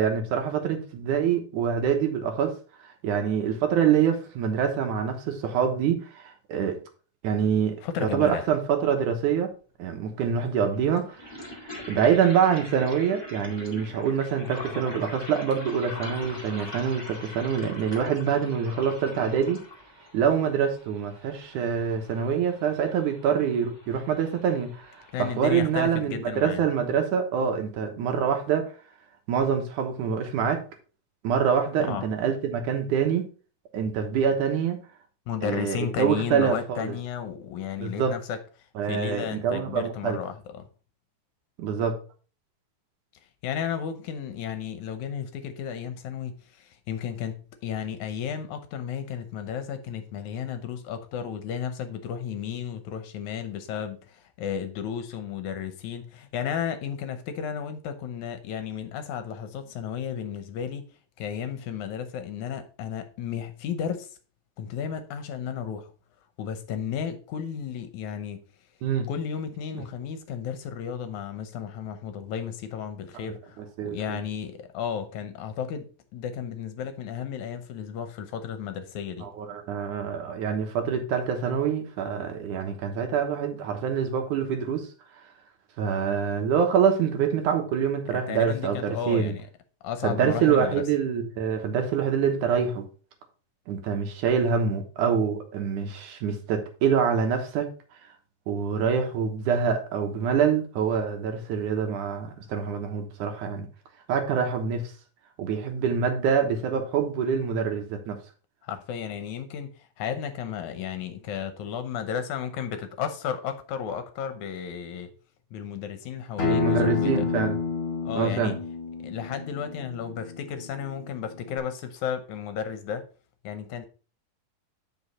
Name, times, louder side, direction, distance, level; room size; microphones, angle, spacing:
voice 1, 0.0-2.5 2.8-6.8 7.2-7.8 8.0-9.5 9.8-11.6 11.9-19.6 20.1-24.9 25.2-28.7 29.3-30.6 31.2-33.3 33.7-34.8 35.4-36.9 37.8-38.2 38.8-40.2 41.6-42.0 68.8-69.1 69.7-69.8 73.1-73.2 73.8-74.2 79.2-84.9 85.8-89.3 90.0-92.9 93.7-97.7 98.5-103.7 104.1-104.9 105.4-108.2 116.4-117.5 118.1-118.6, right 7 dB, 75° right, 2.5 m, -25 dB
voice 2, 7.8-8.5 25.1-26.6 31.9-32.0 35.3-40.7 43.4-60.9 61.2-64.2 64.6-65.9 66.4-68.4 69.1-79.3 88.1-89.5 89.8-90.8 108.6-115.1 115.5-117.3 118.0-118.6 119.0-123.0 123.4-123.9, left 8 dB, 75° left, 2.0 m, -33 dB
sound 1, 9.5-9.6 10.5-25.9, left 1 dB, 10° left, 1.3 m, -43 dB
Acoustic guitar, 116.4-121.6, left 4 dB, 35° left, 2.2 m, -30 dB
8.8 x 5.3 x 4.1 m
omnidirectional pair, 3.7 m